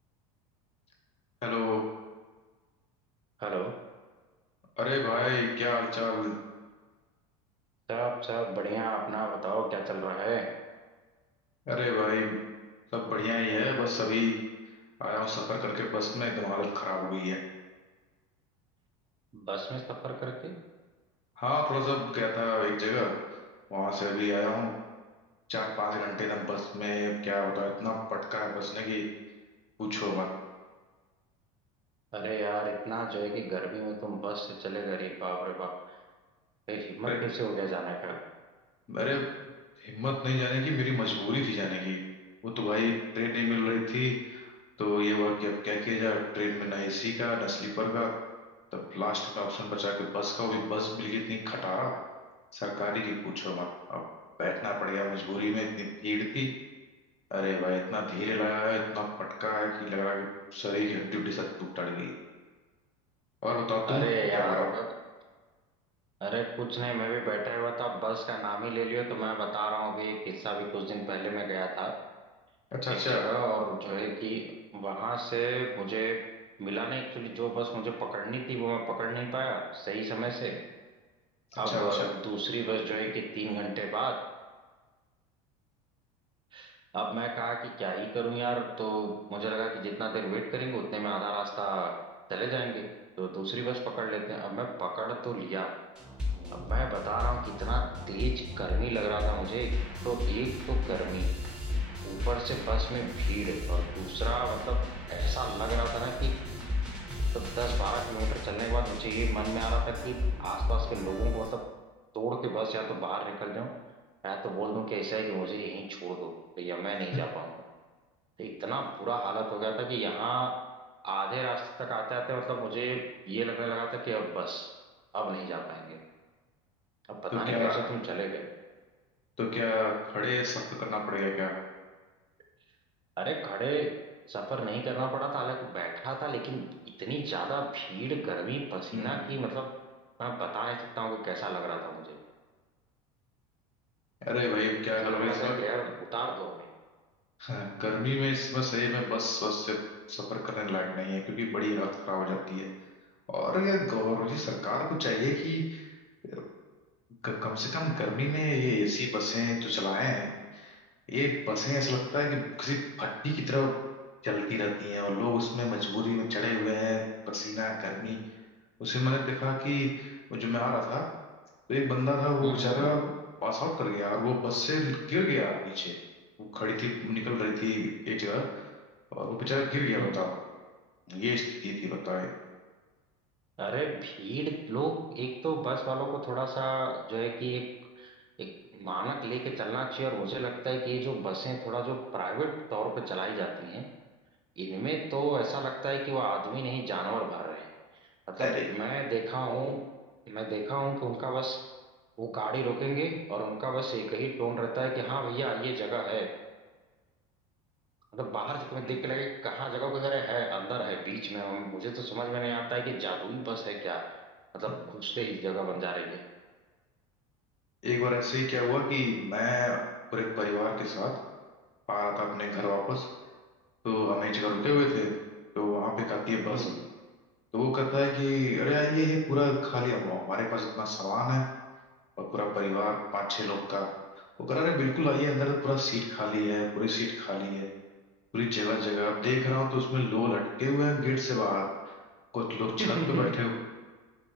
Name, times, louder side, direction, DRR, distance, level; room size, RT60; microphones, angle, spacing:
voice 1, 1.4-1.9 4.8-6.3 11.7-12.4 12.9-14.4 15.0-17.4 21.4-23.2 23.7-24.7 25.5-29.1 29.8-30.3 37.1-37.2 38.9-39.3 39.8-42.0 42.5-44.5 44.8-48.2 48.7-52.0 52.5-54.0 54.4-56.5 57.3-61.5 61.7-62.1 63.4-64.1 64.3-64.7 72.8-73.3 81.7-82.1 100.8-101.0 102.1-102.3 127.3-127.9 129.4-131.6 138.9-139.3 144.3-145.6 147.4-149.8 150.1-152.7 153.3-155.9 156.2-156.4 157.2-160.8 161.1-163.8 164.2-168.2 168.8-171.0 171.7-173.1 173.4-176.0 176.5-178.7 179.2-180.4 181.1-182.3 198.4-198.7 208.8-208.9 217.8-219.8 220.1-221.1 221.9-223.1 223.8-225.1 225.5-226.7 227.5-231.4 232.2-233.9 234.4-237.7 238.3-241.9 242.3-243.5, left 2 dB, 35° left, 0 dB, 0.9 m, -30 dB
voice 2, 3.4-3.7 7.9-10.5 19.3-20.5 32.1-36.0 36.7-38.2 63.9-64.9 66.2-72.0 72.9-76.3 76.6-80.6 81.5-84.2 86.5-91.9 92.3-92.9 93.2-95.7 96.5-99.7 100.0-101.3 102.0-104.8 105.1-106.4 107.3-111.6 112.1-113.7 114.2-117.6 118.4-120.6 121.0-124.7 125.1-126.0 127.2-128.5 133.2-133.9 134.3-136.7 137.0-139.7 140.2-142.2 145.0-146.7 172.4-172.8 179.9-180.2 183.6-187.7 188.0-193.9 194.6-197.7 198.3-199.8 200.3-201.6 202.2-206.3 208.1-214.2 214.5-216.2 226.5-226.8 242.8-243.3, right 4 dB, 25° right, 3 dB, 0.6 m, -33 dB
sound 1, 96.0-111.5, left 3 dB, 5° right, 1.0 m, -32 dB
4.0 x 2.6 x 2.8 m, 1.3 s
hypercardioid pair, 90°, 19 cm